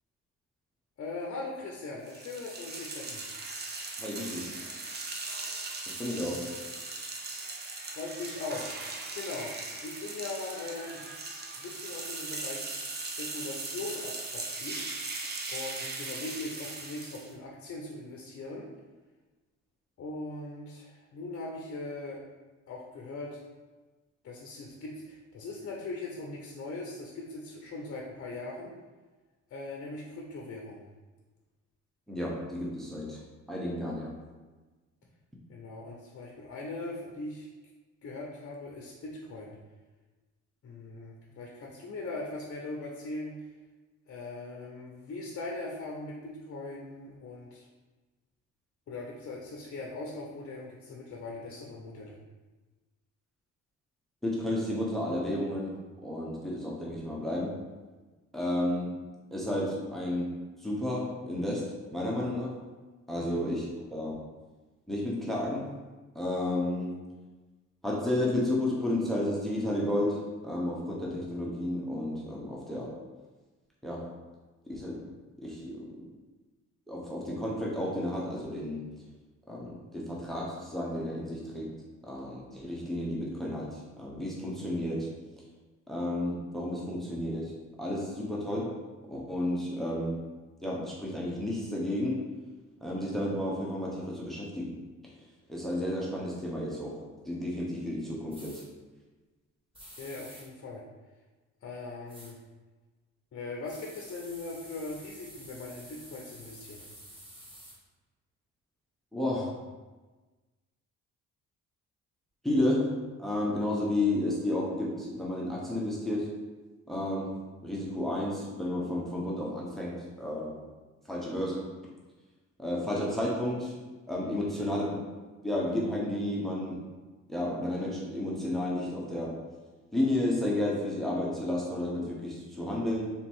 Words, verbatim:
Äh, hallo Christian, schön, dass wir uns hier treffen. Hi, Vicky. Das finde ich auch. Freut mich auch. Genau. Ich bin ja äh, ein bisschen aus dem Bereich Spekulation aktiv und ich überlege jetzt auch zunächst auf in Aktien zu investieren. Und nun habe ich äh, auch gehört, dass es jetzt gibt, das ist natürlich jetzt noch nichts Neues, das gibt es jetzt schon seit ein paar Jahren, äh, nämlich Kryptowährungen. Ja, die gibt es seit einigen Jahren, ja. Genau, und zum Beispiel eine, die ich gehört habe, ist Bitcoin. Hm, vielleicht kannst du mir da etwas mehr darüber erzählen. Ähm, wie ist deine Erfahrung mit Bitcoin und oder gibt es da, ist das eher ein Auslaufmodell und gibt es da mittlerweile bessere Modelle? Bitcoin ist die Mutter aller Währungen und wird es auch, denke ich mal, bleiben. Ähm, ist halt ein super Invest, meiner Meinung nach. Also ich äh, nicht mit Klagen. Ähm, hat sehr, sehr viel Zukunftspotenzial, das digitale Gold, ähm, aufgrund der Technologien und ähm, auf der, ja, ich, ich auf, auf den Contract auch, den er hat, also den, ähm, den Vertrag sozusagen, den er in sich trägt, ähm, die Richtlinien, die Bitcoin hat, äh, wie es funktioniert, ähm, warum es funktioniert. Alles super toll und ähm, ja, es spricht eigentlich nichts dagegen, ähm, sich damit mal auf jeden Fall mal tiefer zu beschäftigen. Ist ein sehr, sehr spannendes Thema jetzt auch, de- definitiv für die Zukunft jetzt. Ja, ja, auf jeden Fall. Ähm, äh, was gibt es denn äh, für Risiken, wenn man in Bitcoins investiert? Boah, viele, ähm, genauso wie es die auch gibt, wenn man in Aktien investiert. Ähm, Risiko eins, wenn man von, von Grund auf anfängt, äh, falsche Börse, äh, falscher Zeitpunkt, ähm, emotionale ja, Gegebenheiten, die man, ja, wenn ein Mensch emotional nicht auf der Linie ist, sein Geld für sich arbeiten zu lassen oder damit wirklich zu handeln.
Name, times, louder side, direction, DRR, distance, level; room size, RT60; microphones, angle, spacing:
voice 1, 1.0-3.2 6.1-6.5 7.9-8.7 9.1-9.5 9.8-11.2 11.6-12.7 13.0-14.9 15.5-18.7 20.0-22.2 22.7-23.4 24.2-28.7 29.5-30.8 35.5-37.5 38.0-39.6 40.6-43.5 44.1-47.7 48.9-52.2 63.2-63.4 100.0-100.8 101.6-102.4 103.3-106.9, left 2 dB, 50° left, -2 dB, 0.7 m, -40 dB
sound 1, 2.1-17.3, right 3 dB, 35° right, 0.7 m, -39 dB
voice 2, 4.0-4.5 5.9-6.5 32.1-33.2 33.5-34.1 54.2-55.7 56.0-57.5 58.3-58.9 59.3-60.3 60.6-62.5 63.1-64.2 64.9-65.7 66.1-66.9 67.8-72.9 73.8-74.1 74.7-75.0 75.4-75.9 76.9-78.8 79.5-81.7 82.0-85.1 85.9-87.5 87.8-88.7 89.1-90.2 90.6-92.2 92.8-94.7 95.5-97.0 97.3-98.6 109.1-109.5 112.4-112.9 113.2-116.3 116.9-117.4 117.6-120.6 121.1-121.6 122.6-123.7 124.1-125.0 125.4-126.8 127.3-129.3 129.9-133.1, left 1 dB, ahead, -4 dB, 0.9 m, -32 dB
sound 2, 98.3-98.6 99.7-100.5 102.1-102.3 103.6-107.8, equal, 15° right, 1.5 m, -50 dB
3.5 x 2.9 x 4.4 m, 1.3 s
cardioid pair, 90°, 30 cm